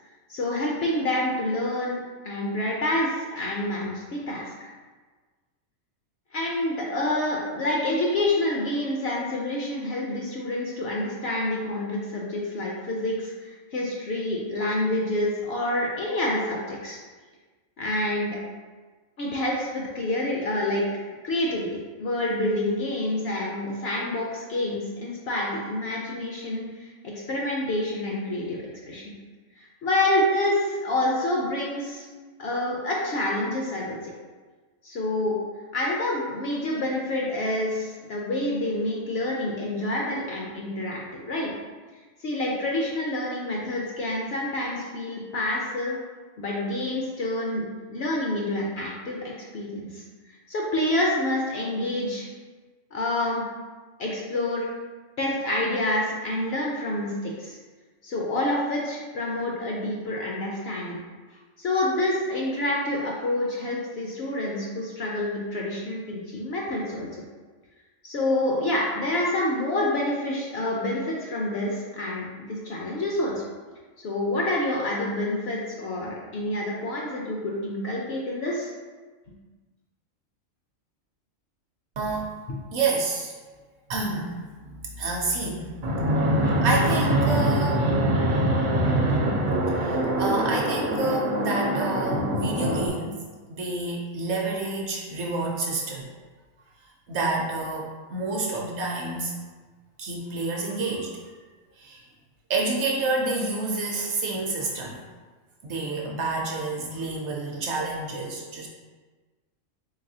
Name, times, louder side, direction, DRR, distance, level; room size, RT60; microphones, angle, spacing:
voice 1, 0.3-4.7 6.3-17.0 17.8-18.4 19.2-20.8 21.2-28.6 28.9-29.1 29.6-32.0 32.4-34.1 34.8-35.4 35.7-41.0 41.3-41.5 42.2-46.0 46.4-47.6 47.9-50.0 50.5-52.3 52.9-53.4 54.0-54.7 55.2-57.6 58.0-61.0 61.6-67.1 68.0-73.4 74.0-78.7 82.5-82.6, left 1 dB, 60° left, -3 dB, 0.7 m, -27 dB
voice 2, 82.0-82.3 82.7-83.3 83.9-86.2 86.4-88.0 89.8-93.1 93.5-96.1 97.1-99.3 100.0-101.2 101.8-102.0 102.5-105.0 105.6-108.7, right 3 dB, 65° right, -1 dB, 0.8 m, -29 dB
Fixed-wing aircraft airplane, 85.8-92.9, right 1 dB, 90° right, 1.1 m, -23 dB
3.9 x 3.0 x 2.7 m, 1.4 s
omnidirectional pair, 1.4 m